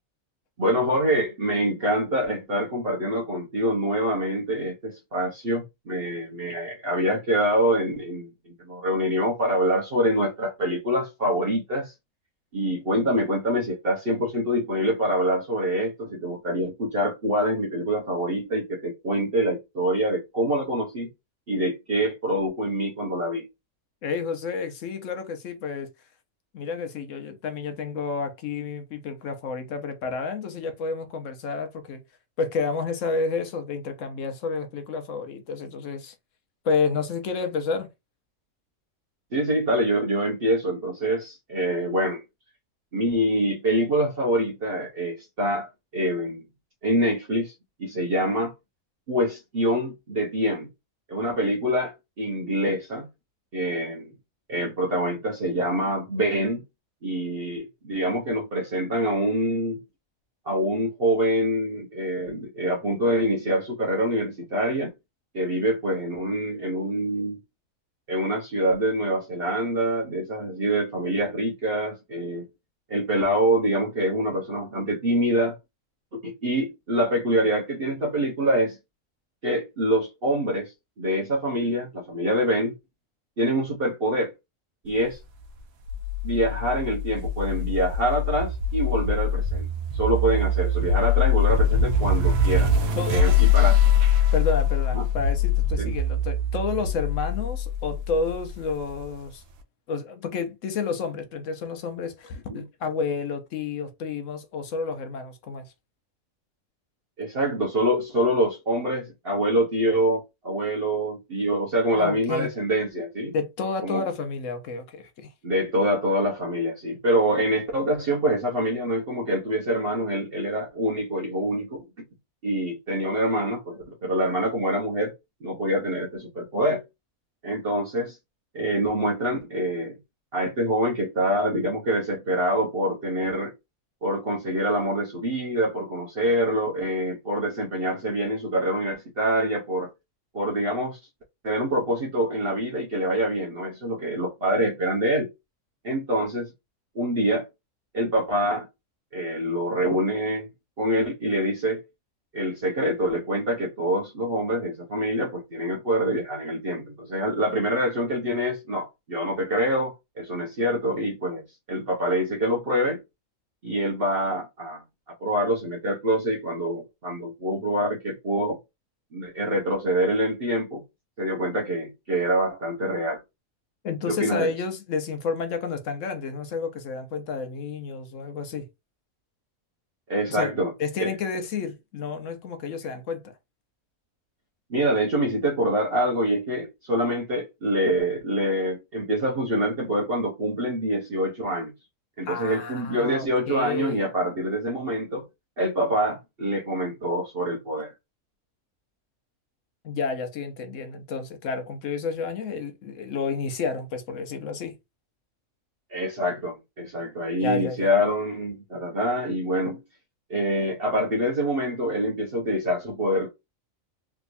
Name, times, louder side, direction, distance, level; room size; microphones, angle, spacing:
voice 1, 0.6-11.9 12.5-21.1 21.5-23.5 39.3-42.2 42.9-46.4 46.8-47.5 47.8-48.5 49.1-50.7 51.1-53.1 53.5-54.1 54.5-56.6 57.0-59.8 60.4-64.9 65.3-67.4 68.1-72.5 72.9-75.6 76.1-78.8 79.4-82.8 83.4-84.3 84.8-85.2 86.2-89.7 89.9-92.7 93.1-93.8 94.9-95.1 95.8-95.9 102.5-102.6 107.2-113.3 113.8-114.0 115.4-121.9 122.4-125.1 125.4-126.8 127.4-128.2 128.5-130.0 130.3-133.5 134.0-139.9 140.3-141.0 141.4-145.3 145.8-146.5 146.9-147.5 147.9-148.7 149.1-150.5 150.8-151.8 152.3-161.4 161.7-163.0 163.6-164.8 165.2-168.6 169.1-170.8 171.2-173.2 174.1-174.5 180.1-180.7 181.0-181.2 184.7-191.7 192.2-195.2 195.6-197.9 205.9-209.8 210.3-213.3, equal, 45° right, 1.1 m, -25 dB
voice 2, 24.0-25.9 26.5-32.0 32.4-36.1 36.6-37.9 93.0-93.5 94.3-99.4 99.9-105.7 111.9-112.5 113.3-115.3 173.8-178.7 180.3-180.5 180.8-183.3 192.3-194.0 199.8-204.8 207.4-207.9, left 5 dB, 70° left, 1.1 m, -30 dB
sound 1, 85.9-99.0, left 4 dB, 85° right, 1.2 m, -23 dB
3.4 x 3.0 x 2.6 m
omnidirectional pair, 1.4 m